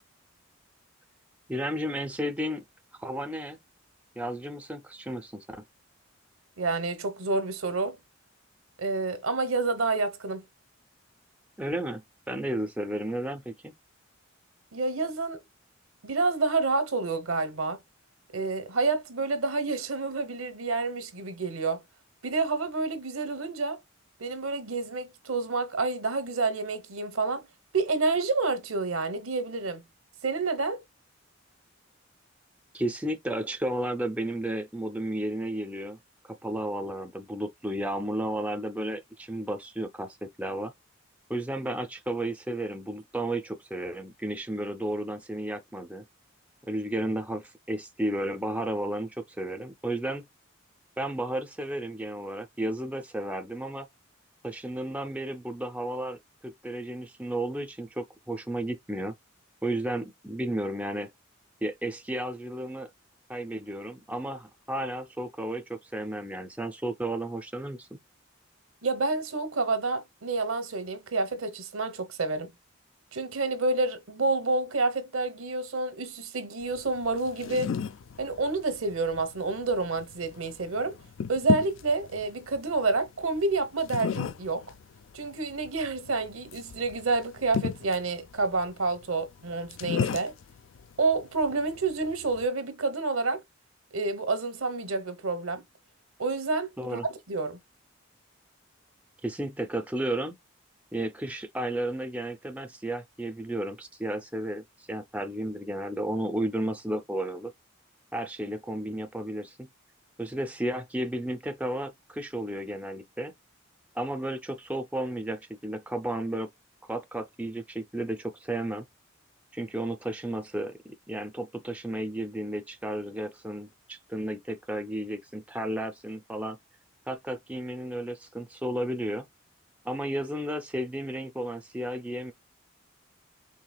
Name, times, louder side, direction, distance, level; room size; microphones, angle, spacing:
voice 1, 1.5-2.6 3.0-3.6 4.2-5.6 11.6-13.7 32.7-36.0 36.2-40.7 41.3-46.0 46.7-50.3 51.0-53.9 54.4-59.1 59.6-61.1 61.6-62.9 63.3-67.9 96.8-97.1 99.2-100.4 100.9-107.5 108.1-109.7 110.2-113.3 113.9-116.5 116.8-118.9 119.5-126.6 127.1-129.2 129.8-132.3, right 1 dB, 5° right, 0.4 m, -33 dB
voice 2, 6.6-8.0 8.8-10.4 14.7-15.4 16.0-17.8 18.3-21.8 22.2-23.8 24.2-27.5 27.7-29.8 30.2-30.8 68.8-72.5 73.1-77.7 78.2-81.0 81.3-84.6 85.1-90.3 91.0-93.4 93.9-95.6 96.2-97.0 97.3-97.6, right 3 dB, 85° right, 0.9 m, -28 dB
sound 1, 76.6-92.5, left 6 dB, 60° left, 0.3 m, -36 dB
4.7 x 3.3 x 2.2 m
head